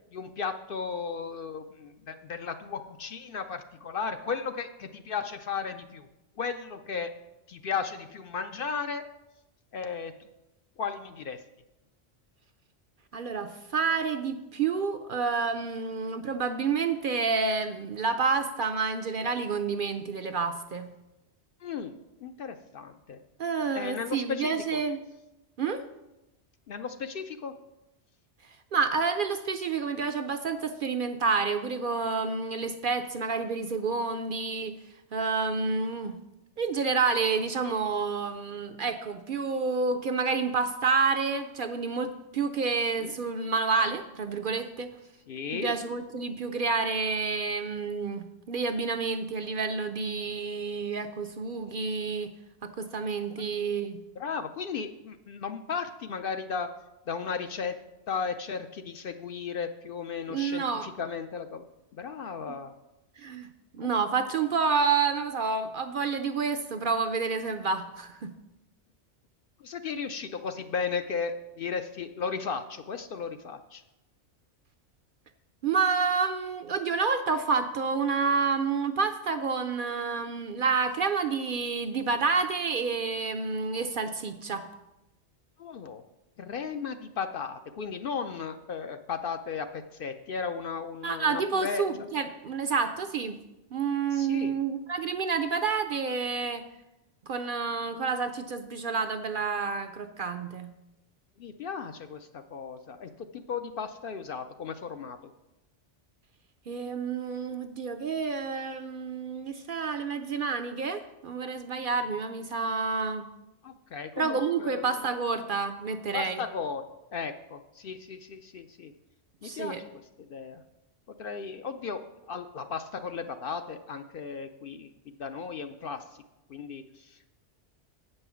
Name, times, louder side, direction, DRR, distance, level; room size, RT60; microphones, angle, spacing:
voice 1, 0.1-6.1 6.4-7.1 7.5-9.1 9.7-10.3 10.8-11.4 21.6-23.2 23.7-24.8 26.7-27.5 43.0-43.1 45.3-45.7 53.3-53.4 54.2-56.7 57.1-57.8 58.1-61.6 61.9-62.7 63.8-63.9 69.6-73.8 85.6-86.0 86.4-91.9 94.1-94.6 101.4-105.3 113.6-115.0 116.1-116.8 117.1-118.9 119.4-119.9 120.2-120.6 121.2-122.0 122.3-126.0 126.5-127.4, left 6 dB, 60° left, 8 dB, 0.6 m, -35 dB
voice 2, 13.1-20.9 23.4-25.0 25.6-25.8 28.7-34.8 35.1-36.2 36.6-44.9 45.5-52.3 52.6-54.0 60.3-60.9 63.2-68.3 75.6-84.7 91.0-93.3 93.7-96.6 97.3-100.7 106.7-113.2 114.2-116.4 119.4-119.8, right 5 dB, 55° right, 8 dB, 0.6 m, -29 dB
8.3 x 5.5 x 7.0 m, 0.96 s
omnidirectional pair, 1.2 m